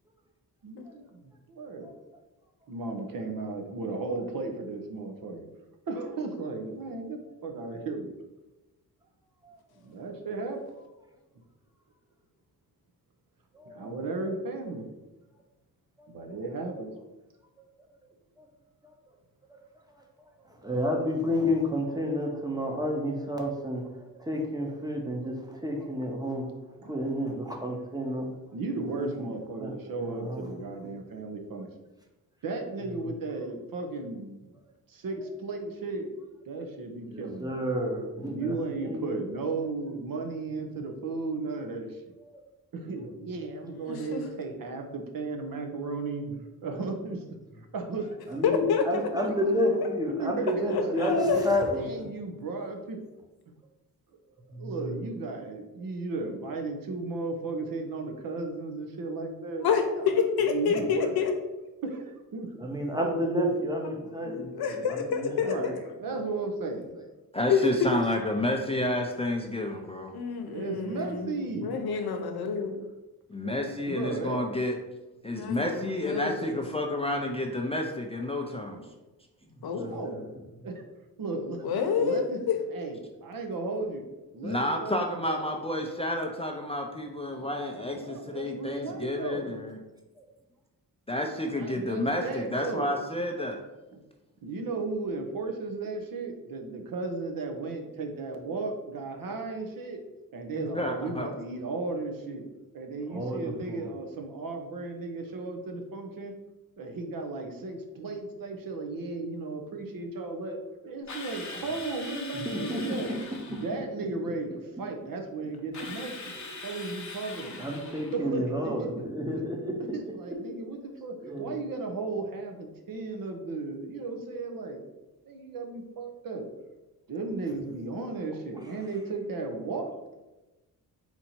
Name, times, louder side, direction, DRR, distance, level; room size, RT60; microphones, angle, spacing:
voice 1, 0.6-1.9 2.7-5.5 5.9-8.1 9.8-10.6 13.7-14.9 16.1-16.9 26.8-26.9 28.5-31.7 32.4-34.5 34.9-36.1 36.5-37.5 38.2-42.0 42.7-46.2 46.6-47.2 47.7-48.1 50.2-51.4 51.7-53.0 54.5-60.1 60.5-61.2 61.8-62.7 63.9-64.8 65.4-67.0 70.5-71.7 73.4-73.5 73.9-74.5 78.7-78.8 79.9-80.2 80.6-80.9 81.2-81.7 82.0-82.4 82.7-84.0 84.3-85.4 87.4-87.5 87.9-89.6 91.5-92.9 93.9-94.0 94.4-100.0 100.3-102.5 102.7-106.3 106.8-110.6 110.8-113.1 113.5-117.7 118.1-119.1 119.4-119.5 119.9-124.9 125.3-126.5 127.1-129.9, right 3 dB, 65° right, 4 dB, 0.8 m, -35 dB
voice 2, 13.5-13.9 16.0-16.1 18.4-18.5 18.8-18.9 19.5-19.6 20.0-20.1 20.5-28.3 29.0-29.3 29.6-29.7 30.0-30.5 30.8-30.9 32.9-33.1 37.1-39.1 42.2-42.4 48.3-51.9 54.5-55.0 62.6-65.7 79.4-80.3 103.1-103.8 112.4-113.1 113.5-113.6 116.3-116.6 117.6-119.8 121.2-121.6, equal, 10° right, 1 dB, 0.8 m, -31 dB
voice 3, 43.9-44.2 48.4-48.9 50.7-51.4 59.6-61.3 64.2-65.5 67.5-67.9 70.2-72.8 75.3-76.6 79.6-79.9 81.6-82.6, left 6 dB, 85° left, 5 dB, 0.8 m, -28 dB
voice 4, 67.3-70.1 73.3-74.8 75.2-78.8 84.4-89.8 91.1-93.6 100.5-101.3, left 1 dB, 15° left, 2 dB, 0.4 m, -30 dB
Drill, 111.1-113.8 115.7-118.2, left 3 dB, 50° left, 0.8 m, -42 dB
4.4 x 2.7 x 4.3 m, 1.1 s
wide cardioid pair, 120°, 36 cm